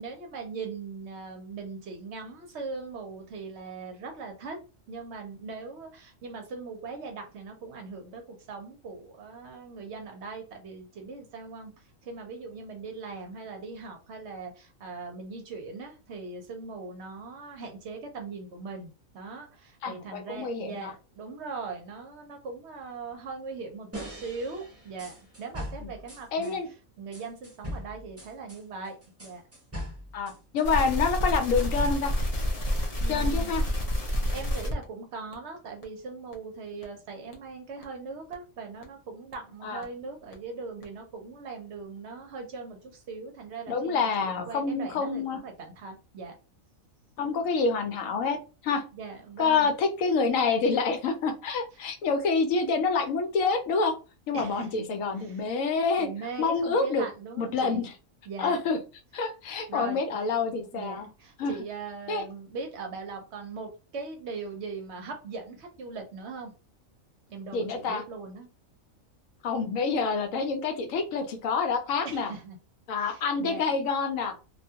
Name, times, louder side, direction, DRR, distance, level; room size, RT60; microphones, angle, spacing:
voice 1, 0.0-4.6 4.9-11.7 12.0-26.6 27.0-29.4 33.0-33.5 34.3-46.3 48.9-49.7 54.3-55.5 56.0-57.9 58.3-58.6 59.7-60.0 60.7-66.5 67.3-68.5 72.0-72.6 72.9-73.6, right 4 dB, 65° right, 4 dB, 0.8 m, -40 dB
voice 2, 19.8-20.9 25.8-25.9 26.3-26.7 30.1-32.1 33.1-33.6 39.6-39.8 43.7-45.4 47.2-48.8 49.4-54.0 54.3-56.1 56.4-57.0 57.4-57.9 58.4-58.8 59.1-61.1 61.4-61.5 62.1-62.2 67.5-68.0 69.4-72.3 72.9-74.3, left 4 dB, 75° left, 6 dB, 0.9 m, -27 dB
sound 1, 23.9-26.5 27.1-31.0 31.2-32.3, equal, 20° right, 0.4 m, -41 dB
sound 2, 30.6-34.8 35.3-35.4 35.8-35.9 36.3-36.4 36.8-36.9 37.3-37.4 37.8-37.9 38.3-38.4 38.8-38.9 39.3-39.4 39.8-39.9 40.3-40.4 40.8-40.9, equal, 55° left, 0.4 m, -28 dB
2.4 x 2.2 x 2.7 m, 0.32 s
omnidirectional pair, 1.4 m